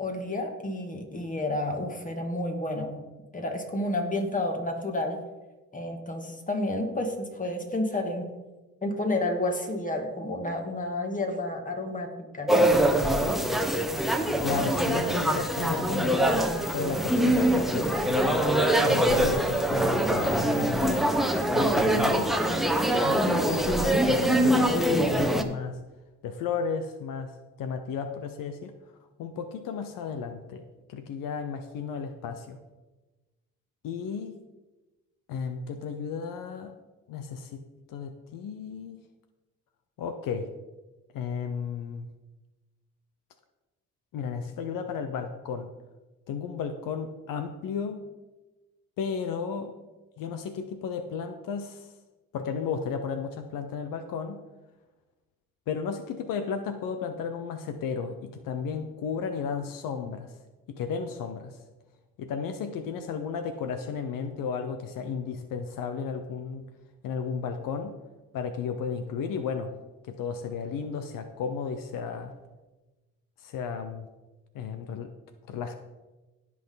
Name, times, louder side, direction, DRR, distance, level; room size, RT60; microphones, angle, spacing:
voice 1, 0.0-2.9 3.3-5.2 5.7-8.3 8.8-12.7, left 1 dB, 25° left, 3 dB, 2.2 m, -30 dB
sound 1, 12.5-25.4, right 1 dB, ahead, 1.1 m, -24 dB
voice 2, 14.4-16.5 16.7-18.4 18.8-21.1 21.5-22.4 23.0-25.8 26.2-27.3 27.6-28.7 29.2-30.6 30.9-32.6 33.8-34.3 35.3-36.7 37.1-37.6 37.9-39.0 40.0-40.5 41.1-42.1 44.1-45.7 46.3-48.0 49.0-49.7 50.2-51.9 52.3-54.4 55.7-60.4 60.7-61.6 62.2-66.6 67.0-67.9 68.3-69.7 70.0-72.3 73.4-74.1 74.5-75.1 75.5-75.7, left 6 dB, 80° left, 8 dB, 0.9 m, -33 dB
17.5 x 6.1 x 4.0 m, 1.1 s
cardioid pair, 85°, 33 cm